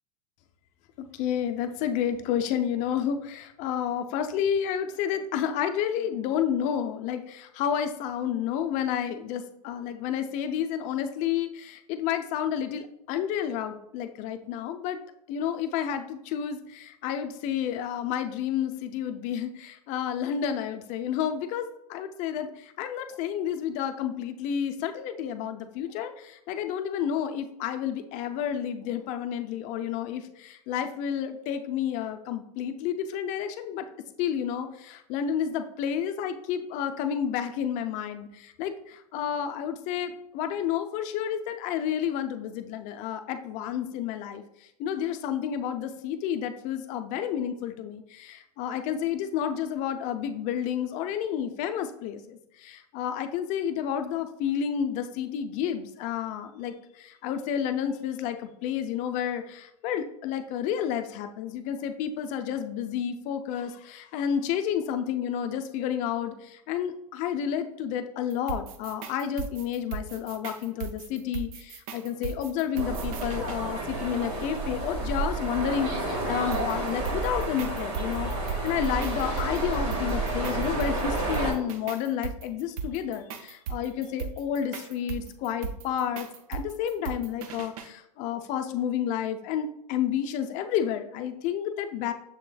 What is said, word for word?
Okay, that's a great question, you know. Uh, firstly, I would say that I really don't know like how I sound, no, when I just uh, like when I say these, and honestly, it might sound a little unreal route like right now, but you know, if I had to choose, I would say uh, my dream city would be uh, London, I would say, you know, because I would say that I'm not saying this with a completely certainty about the future. Like I don't even know if I will be ever live there permanently, or you know, if life will take me a completely different direction. But still, you know, London is the place I keep uh, coming back in my mind. Like uh, I would say what I know for sure is that I really want to visit London uh, at once in my life. You know, there's something about the city that feels uh, very meaningful to me. uh, I can say it is not just about uh, big buildings or any famous places. uh, I can say it about the feeling the city gives. Uh, like I would say London feels like a place, you know, where where like uh, real lives happens. You can say peoples are just busy, focused, and changing something, you know, just figuring out. And I relate to that a lot. uh, I just imagine myself uh, walking through the city, I can say observing the people uh, sitting in a cafe or just wandering around wa- like without any plan, you know. And I like the idea of being a place, you know, where history and modern life exist together. Uh, you can say old streets, quiet parks, at the same time like a uh, fast moving life and ambitions everywhere. I think that back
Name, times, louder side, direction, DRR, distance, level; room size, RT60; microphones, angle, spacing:
voice 1, 1.0-15.0 15.3-33.9 34.2-92.1, left 9 dB, 35° left, 8 dB, 0.4 m, -30 dB
sound 1, 68.3-73.6 76.5-87.9, right 6 dB, 60° right, 0.5 m, -37 dB
sound 2, 72.7-81.5, right 2 dB, 45° right, 1.4 m, -30 dB
6.9 x 3.1 x 2.2 m, 0.80 s
hypercardioid pair, 110°, 21 cm